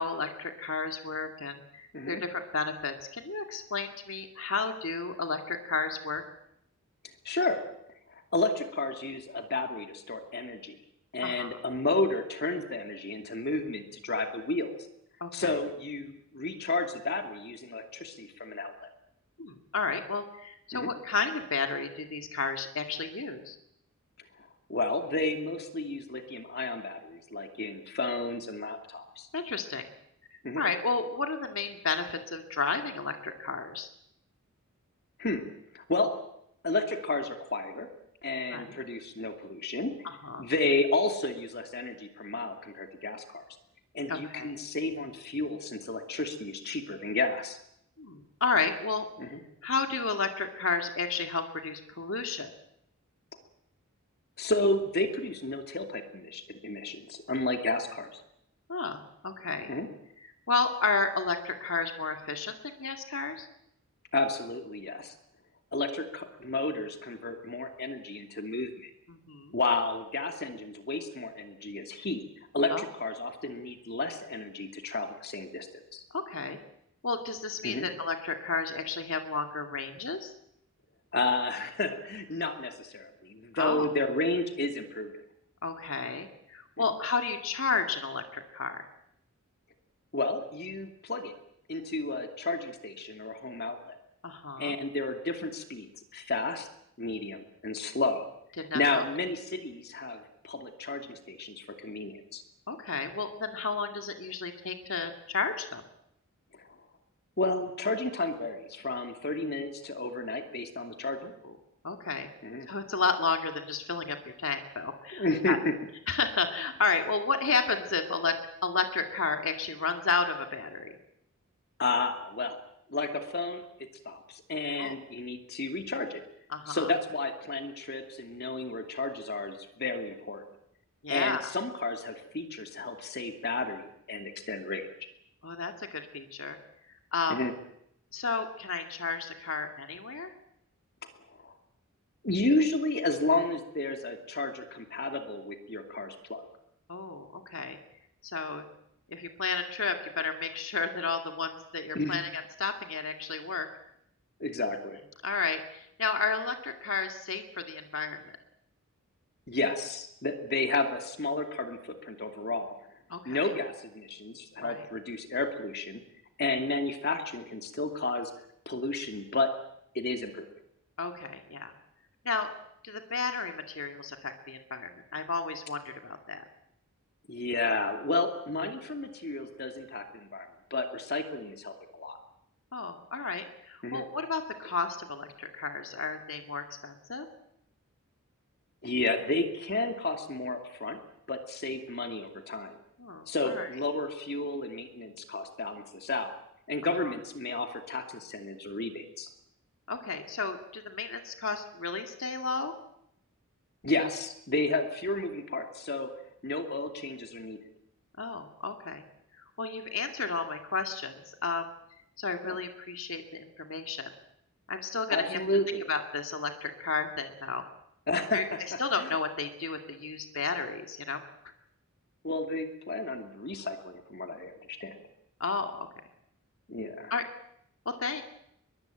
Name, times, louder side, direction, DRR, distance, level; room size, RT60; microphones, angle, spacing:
voice 1, 0.0-6.2 11.2-11.6 15.2-15.6 19.4-23.6 29.3-29.8 30.6-33.9 38.5-38.8 40.0-40.5 44.1-44.6 48.0-49.1 49.6-52.5 58.7-59.7 60.5-63.5 69.1-69.5 72.7-72.8 76.1-76.6 77.0-80.3 83.6-83.9 85.6-88.9 94.2-94.8 98.6-99.0 102.7-105.8 111.2-111.5 111.8-112.3 112.7-115.6 116.1-120.9 124.8-124.9 126.5-126.9 131.0-131.4 135.4-136.6 137.1-137.4 138.1-140.3 146.9-147.8 148.2-148.7 149.1-153.7 155.2-158.2 163.1-163.5 164.6-164.8 171.0-171.7 172.2-172.5 172.8-176.4 182.7-187.3 193.0-193.7 197.0-197.1 199.9-202.7 208.2-209.0 209.6-211.7 212.2-214.1 214.7-215.4 215.9-217.6 218.3-218.5 218.8-221.2 225.4-225.9 227.1-227.2 227.9-228.2, left 4 dB, 70° left, 6 dB, 2.3 m, -32 dB
voice 2, 7.2-7.6 8.1-10.8 11.1-14.7 15.3-18.9 20.7-20.9 24.7-29.3 30.4-30.6 35.2-35.4 35.7-36.1 36.6-37.9 38.2-39.9 40.4-43.4 43.9-47.6 49.2-49.4 54.4-58.1 59.7-59.9 64.1-65.1 65.7-68.9 69.5-72.2 72.5-76.0 77.6-77.9 81.1-85.1 90.1-91.3 91.7-94.0 94.6-96.7 97.0-98.3 98.7-102.4 106.6-106.7 107.4-111.2 112.4-112.7 115.1-115.7 121.8-122.6 122.9-123.6 124.0-126.2 126.7-130.4 131.1-134.9 137.3-137.5 141.4-141.5 142.2-146.4 151.9-152.2 154.4-155.0 159.5-162.7 163.3-166.0 166.4-168.3 168.7-169.5 169.9-170.5 177.3-182.2 183.8-184.0 188.8-191.0 191.3-192.7 193.3-196.3 196.7-199.3 203.8-206.1 206.4-207.6 212.4-212.6 215.1-215.8 218.1-218.4 218.7-219.1 222.2-225.0 226.7-227.1, left 2 dB, 50° left, 6 dB, 2.6 m, -32 dB
22.5 x 22.5 x 9.1 m, 0.74 s
head